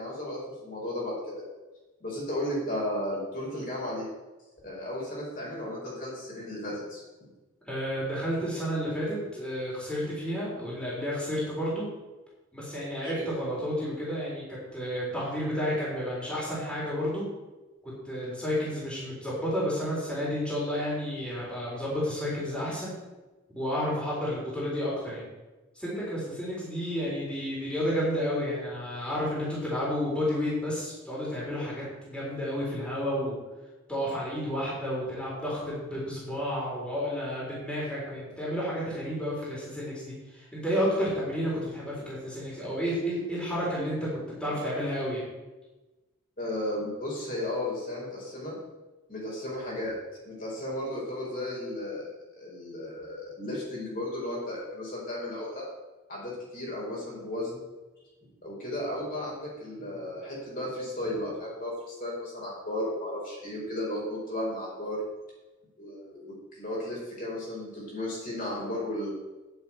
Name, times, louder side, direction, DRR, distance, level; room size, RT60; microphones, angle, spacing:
voice 1, 0.0-1.5 2.0-4.0 4.6-7.3 12.9-13.2 46.4-48.6 49.1-49.9 50.2-52.1 52.4-55.6 56.1-57.6 58.4-65.0 65.8-69.1, left 1 dB, 40° left, -5 dB, 5.0 m, -34 dB
voice 2, 7.7-11.9 12.5-17.2 17.8-22.9 23.6-25.2 25.7-33.4 33.9-40.0 40.3-45.3, equal, 5° left, -7 dB, 4.2 m, -31 dB
9.4 x 7.4 x 8.9 m, 1.1 s
head